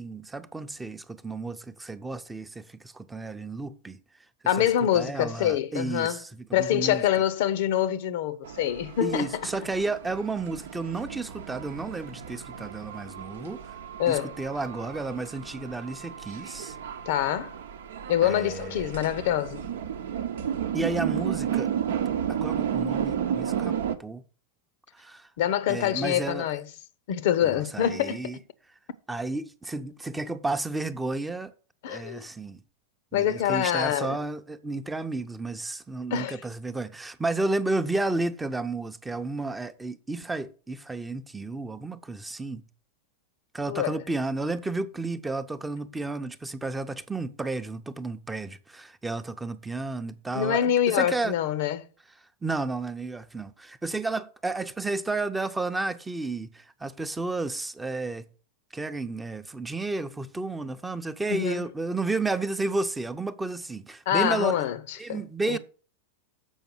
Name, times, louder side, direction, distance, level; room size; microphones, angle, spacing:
voice 1, 0.0-4.0 4.6-7.0 9.0-13.6 14.1-16.8 18.2-18.9 20.7-21.7 22.3-24.2 24.9-25.3 25.7-26.5 27.5-28.4 29.1-31.5 31.9-32.6 33.1-42.6 43.5-51.3 52.4-58.3 58.7-64.6 65.0-65.6, right 3 dB, 10° right, 0.7 m, -32 dB
voice 2, 4.5-6.2 6.5-9.3 14.0-14.3 17.1-17.5 18.1-19.6 25.4-26.6 27.1-28.2 31.8-32.3 33.1-34.2 36.1-36.4 43.7-43.9 50.3-51.8 61.3-61.6 64.1-64.8 65.1-65.2 65.5-65.6, left 10 dB, 60° left, 0.7 m, -25 dB
sound 1, 8.4-24.0, right 9 dB, 70° right, 0.8 m, -33 dB
7.3 x 5.3 x 7.2 m
figure-of-eight pair, 90°, 0 cm